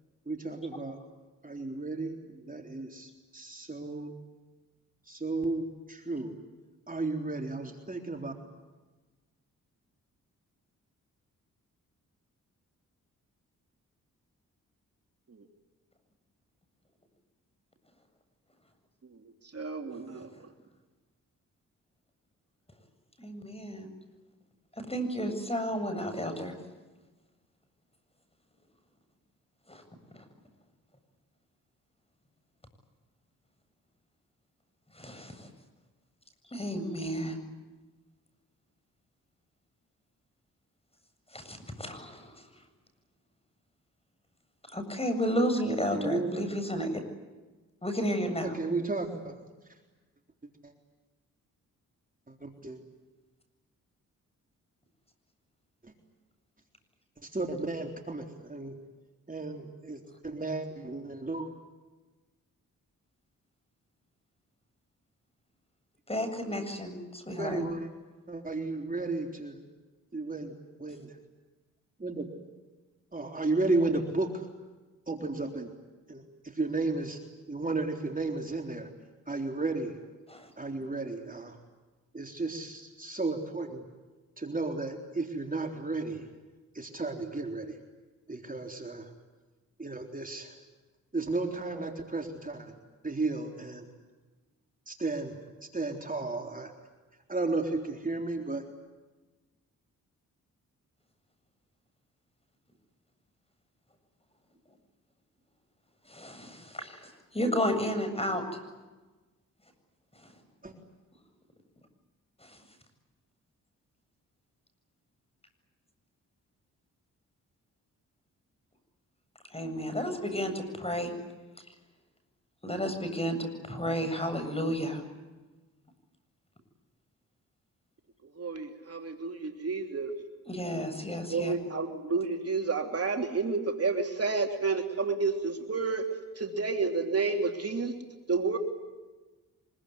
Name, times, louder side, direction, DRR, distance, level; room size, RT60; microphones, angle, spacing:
voice 1, 0.3-1.0 1.4-4.1 5.1-6.4 6.9-8.3 45.9-46.5 48.4-49.4 50.6-50.7 52.3-52.8 55.8-55.9 57.2-58.8 59.3-61.5 67.4-67.9 68.3-69.6 70.1-71.2 72.0-72.3 73.1-74.5 75.1-75.7 76.1-77.2 77.5-78.9 79.3-80.0 80.6-81.6 82.1-83.9 84.4-86.3 86.7-87.8 88.3-89.1 89.8-90.6 91.1-92.8 93.0-93.9 94.9-96.7 97.3-98.6 110.6-110.7, right 3 dB, 25° right, 3 dB, 3.8 m, -33 dB
voice 2, 19.5-20.3 128.2-130.1 131.3-136.1 136.4-137.9 138.3-138.6, right 4 dB, 45° right, 4 dB, 3.2 m, -30 dB
voice 3, 23.2-23.9 24.8-26.5 29.7-29.8 30.2-30.3 34.9-35.5 36.5-37.4 41.3-42.4 44.7-46.9 47.8-48.6 66.1-67.6 80.3-80.5 106.1-108.4 112.4-112.6 119.5-121.1 122.6-125.0 130.5-131.5, equal, 15° left, 8 dB, 7.8 m, -32 dB
25.0 x 23.0 x 9.6 m, 1.2 s
cardioid pair, 60°, 33 cm